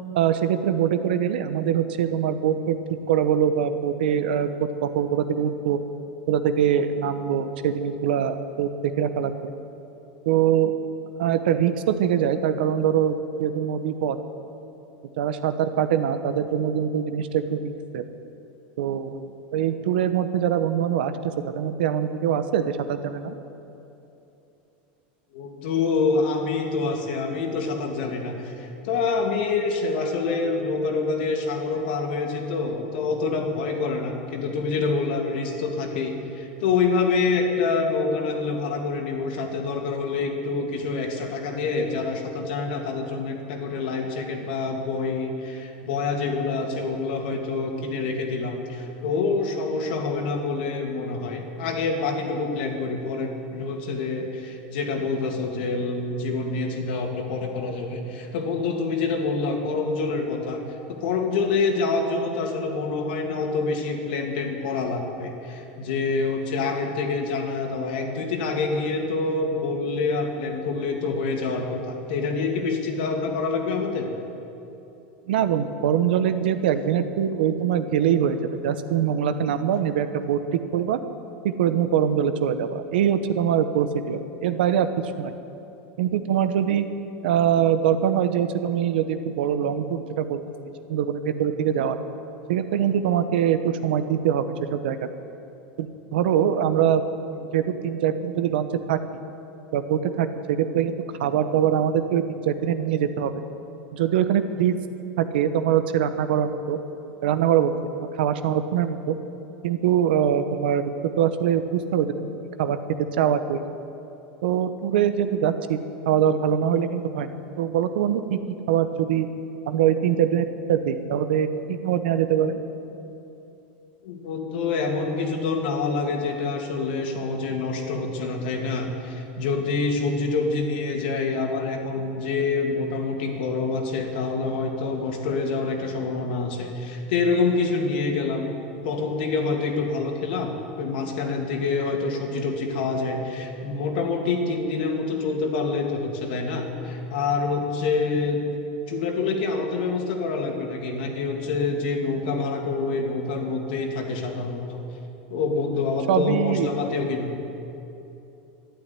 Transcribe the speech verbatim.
আহ সেক্ষেত্রে বোটে করে গেলে আমাদের হচ্ছে তোমার বোট টোট ঠিক করা বলো বা বোটে কখন কোথা থেকে উঠবো কোথা থেকে নামবো সেই জিনিসগুলা তো দেখে রাখা লাগবে। তো আহ, একটা রিস্কও থেকে যায়, তার কারণ ধরো যেহেতু নদী পথ, যারা সাঁতার কাটে না তাদের জন্য কিন্তু জিনিসটা একটু রিস্কের। তো এই ট্যুরের মধ্যে যারা বন্ধু বান্ধব আসতেছে তাদের মধ্যে এমন কি কেউ আছে যে সাঁতার জানে না? তো আমি তো আছি, আমি তো সাঁতার জানি না। তো আমি সে- আসলে নৌকা নৌকা দিয়ে সাগরও পার হয়েছি, তো তো অতটা ভয় করে না। কিন্তু তুমি যেটা বললাম, রিস্ক তো থাকেই। তো ওইভাবে একটা নৌকা না হলে ভাড়া করে নিব, সাথে দরকার হলে একটু কিছু এক্সট্রা টাকা দিয়ে যারা সাঁতার জানে না তাদের জন্য একটা করে লাইফ জ্যাকেট বা বই, বয়া যেগুলো আছে ওগুলো হয়তো কিনে রেখে দিলাম। তো সমস্যা হবে না বলে মনে হয়। আগে বাকিটুকু প্ল্যান করি, পরে হচ্ছে যে যেটা বলতেছো যে জীবন নিয়ে চিন্তা ভাবনা পরে করা যাবে। তো বন্ধু, তুমি যেটা বললা করম জলের কথা, তো করম জলে যাওয়ার জন্য তো আসলে মনে হয় না অত বেশি প্ল্যান ট্যান করা লাগবে। যে হচ্ছে আগের থেকে জানা দেওয়া, এক দুই দিন আগে গিয়ে তো বললে আর প্ল্যান করলে তো হয়ে যাওয়ার কথা। তো এটা নিয়ে কি বেশি চিন্তা ভাবনা করা লাগবে আমাদের? না বন্ধু, গরম জলে যেহেতু একদিনের ট্যুর, ওই তোমার গেলেই হয়ে যাবে। জাস্ট তুমি মোংলাতে নামবা, নেবে একটা বোট ঠিক করবা, ঠিক করে তুমি গরম জলে চলে যাবা, এই হচ্ছে তোমার প্রসিডিওর। এর বাইরে আর কিছু নাই। কিন্তু তোমার যদি আহ দরকার হয় যে হচ্ছে তুমি যদি একটু বড় লং ট্যুর যেটা বলতেছি সুন্দরবনের ভেতরের দিকে যাওয়ার, সেক্ষেত্রে কিন্তু তোমাকে একটু সময় দিতে হবে সেসব জায়গাতে। তো ধরো আমরা যেহেতু তিন চার দিন যদি লঞ্চে থাকি বা বোটে থাকি, সেক্ষেত্রে কিন্তু খাবার দাবার আমাদেরকে ওই তিন চার দিনে নিয়ে যেতে হবে। যদি ওখানে ফ্রিজ থাকে তোমার হচ্ছে রান্না করার মতো, রান্না করা বলছি তোমার খাবার সংরক্ষণের মতো, কিন্তু আহ, তোমার তো তো আসলে বুঝতে হবে যে তুমি কি খাবার খেতে চাও আর কি। তো ট্যুরে যেহেতু যাচ্ছি, খাওয়া দাওয়া ভালো না হলে কিন্তু হয় না। তো বলো তো বন্ধু, কি কি খাবার যদি আমরা ওই তিন চার দিনের ট্যুরটা দিই তাহলে কি খাবার নেওয়া যেতে পারে? বন্ধু, এমন কিছু তো নেওয়া লাগে যেটা আসলে সহজে নষ্ট হচ্ছে না, তাই না? যদি সবজি টবজি নিয়ে যাই, আবার এখন যে মোটামুটি গরম আছে, তাহলে হয়তো নষ্ট হয়ে যাওয়ার একটা সম্ভাবনা আছে। তো এরকম কিছু নিয়ে গেলাম। প্রথম দিকে হয়তো একটু ভালো খেলাম, ওই মাঝখানের দিকে হয়তো সবজি টবজি খাওয়া যায়। মোটামুটি তিন দিনের মতো চলতে পারলেই তো হচ্ছে, তাই না? আর হচ্ছে চুলা টুলা কি আমাদের ব্যবস্থা করা লাগবে নাকি নাকি হচ্ছে যে নৌকা ভাড়া করবো এই নৌকার মধ্যেই থাকে সাধারণত? ও বন্ধু, আমার তো সবই মশলাপাতিও কিনবো।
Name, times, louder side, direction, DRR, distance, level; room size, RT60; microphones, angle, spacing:
voice 1, 0.1-2.8 3.1-4.5 4.8-5.8 6.3-9.5 10.2-10.7 11.2-14.2 15.2-18.0 18.8-23.4 75.3-81.0 81.4-84.9 85.2-85.3 86.0-86.9 87.2-90.4 90.9-92.0 92.5-95.1 95.8-97.0 97.3-99.0 99.7-103.4 103.9-104.8 105.2-106.8 107.2-107.7 108.0-109.1 109.6-112.3 112.6-112.8 113.2-113.6 114.4-117.3 117.6-118.4 118.7-119.3 119.7-122.6 156.1-156.7, right 9 dB, 90° right, 10 dB, 1.1 m, -23 dB
voice 2, 25.3-60.6 60.9-74.1 123.0-123.1 124.0-138.5 138.8-148.4 148.9-154.8 155.3-157.4, left 4 dB, 75° left, 2 dB, 2.5 m, -26 dB
12.5 x 11.5 x 9.8 m, 2.9 s
supercardioid pair, 155°, 5 cm